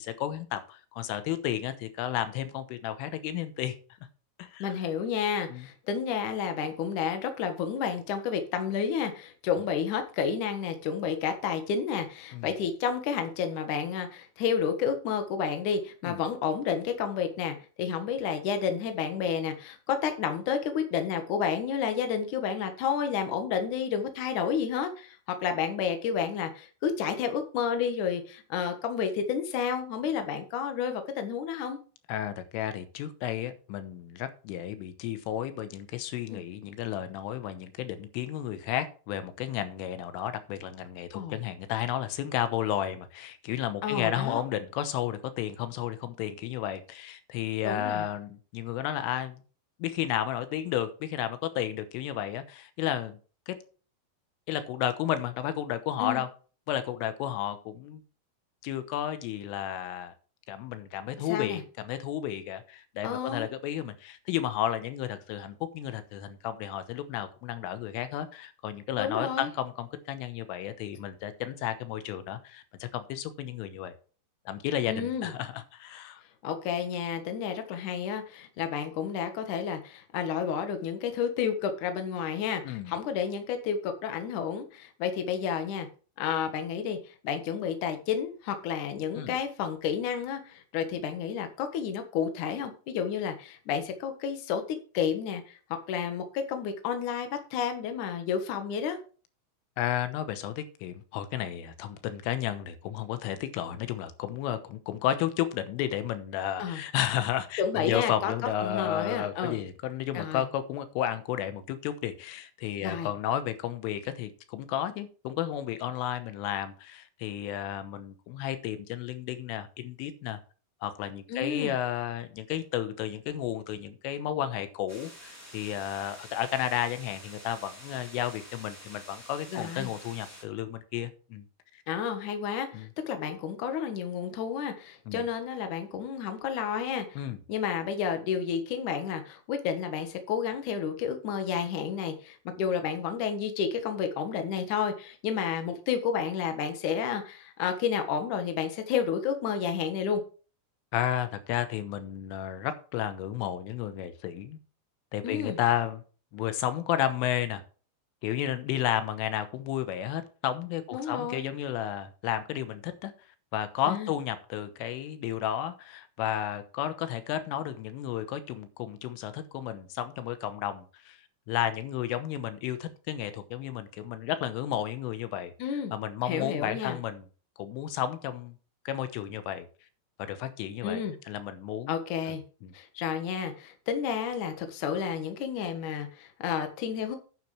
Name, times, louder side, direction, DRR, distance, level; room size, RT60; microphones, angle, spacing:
voice 1, 0.0-3.8 4.4-4.7 5.5-5.7 9.6-9.7 12.3-12.5 16.1-16.2 32.1-49.4 49.8-53.2 53.5-53.6 54.5-56.3 56.7-58.0 58.6-60.1 60.5-73.9 74.5-76.2 82.7-82.9 89.2-89.4 99.8-120.4 120.8-131.4 131.7-131.8 132.7-132.9 135.1-135.3 137.2-137.4 150.9-154.6 155.1-156.0 156.3-157.6 158.2-163.1 163.5-171.2 171.5-177.3 177.6-178.6 178.9-179.7 180.2-182.0 182.3-182.4 182.6-182.7, left 11 dB, 85° left, 10 dB, 3.5 m, -32 dB
voice 2, 4.6-31.8 36.3-36.4 41.1-41.4 43.8-44.4 47.6-48.1 56.0-56.2 61.2-61.6 63.0-63.5 69.0-69.5 74.9-75.3 76.4-85.9 86.2-95.6 95.9-99.0 106.6-106.8 107.6-108.3 108.6-109.6 110.1-110.4 112.8-113.1 121.3-121.8 129.5-129.9 131.9-137.2 137.5-150.2 155.2-155.6 160.9-161.5 163.9-164.1 175.6-175.9 176.3-177.0 180.8-181.1 181.9-182.4 182.7-187.2, left 7 dB, 65° left, 6 dB, 2.0 m, -31 dB
sound 1, 124.9-130.4, equal, 5° left, 2.4 m, -48 dB
10.0 x 9.4 x 3.3 m, 0.37 s
omnidirectional pair, 5.7 m